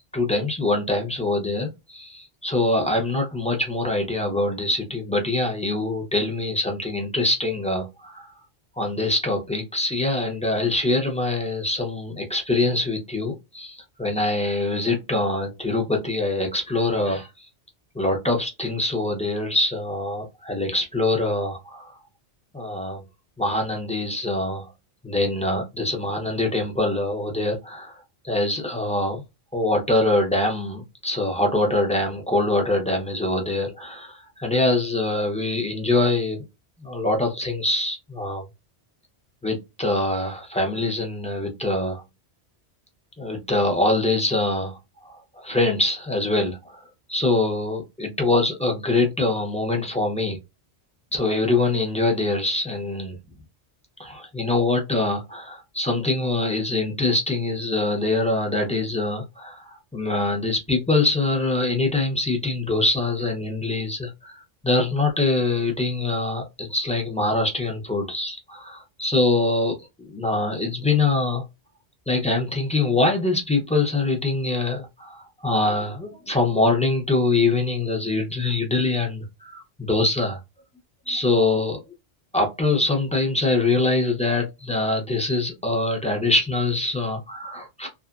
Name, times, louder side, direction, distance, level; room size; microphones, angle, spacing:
voice 1, 0.1-8.3 8.8-17.5 17.9-21.9 22.5-23.0 23.4-24.7 25.0-27.9 28.2-29.2 29.5-36.4 36.8-38.4 39.4-42.0 43.2-44.8 45.0-46.8 47.1-50.4 51.1-53.2 54.0-71.4 72.1-80.4 81.1-81.8 82.3-87.9, left 2 dB, 10° left, 0.4 m, -24 dB
2.8 x 2.3 x 2.4 m
omnidirectional pair, 1.1 m